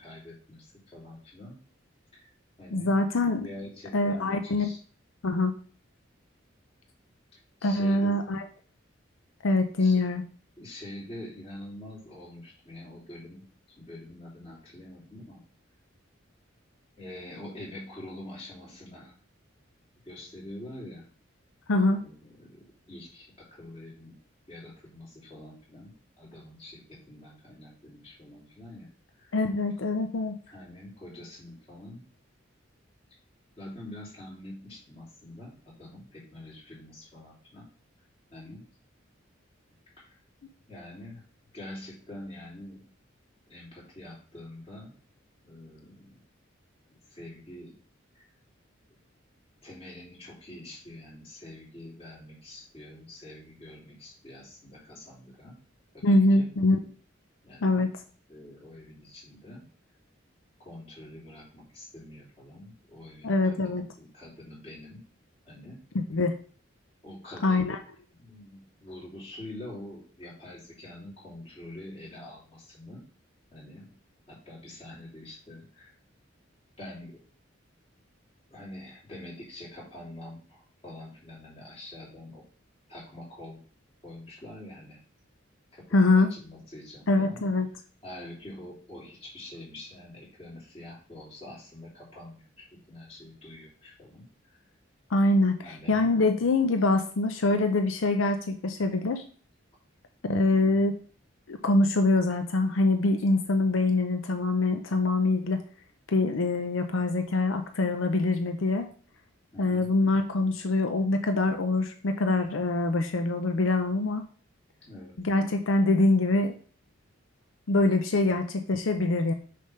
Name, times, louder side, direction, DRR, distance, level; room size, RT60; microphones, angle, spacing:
voice 1, 0.0-1.6 2.1-2.3 2.6-3.0 3.4-4.8 7.6-8.2 9.8-10.0 10.6-13.5 13.8-15.4 17.0-19.2 20.0-21.0 21.7-24.2 24.5-28.9 29.2-29.3 30.5-32.0 33.6-37.7 38.3-38.6 40.0-40.2 40.7-41.2 41.5-42.8 43.5-45.0 45.4-46.1 47.1-47.7 48.1-48.3 49.6-55.6 55.9-56.5 57.4-57.9 58.3-59.6 60.6-65.0 65.4-65.8 67.0-67.8 68.2-73.0 73.5-73.9 74.3-75.9 76.8-77.2 78.5-82.4 82.9-83.6 84.0-85.0 85.7-87.4 88.0-94.6 95.6-96.1 100.5-100.8 109.5-109.9 114.9-115.2, left 1 dB, 30° left, -6 dB, 3.2 m, -45 dB
voice 2, 2.7-3.5 3.9-4.7 5.2-5.5 7.6-8.4 9.4-10.2 21.7-22.0 29.3-30.3 56.0-56.8 57.6-57.9 63.2-63.8 65.9-66.4 67.4-67.8 85.9-86.3 87.1-87.7 95.1-95.6 95.9-99.2 100.2-100.9 101.5-105.6 106.1-108.9 109.6-114.2 115.2-116.5 117.7-119.3, left 2 dB, 85° left, 7 dB, 0.6 m, -24 dB
6.7 x 3.5 x 5.5 m, 0.43 s
head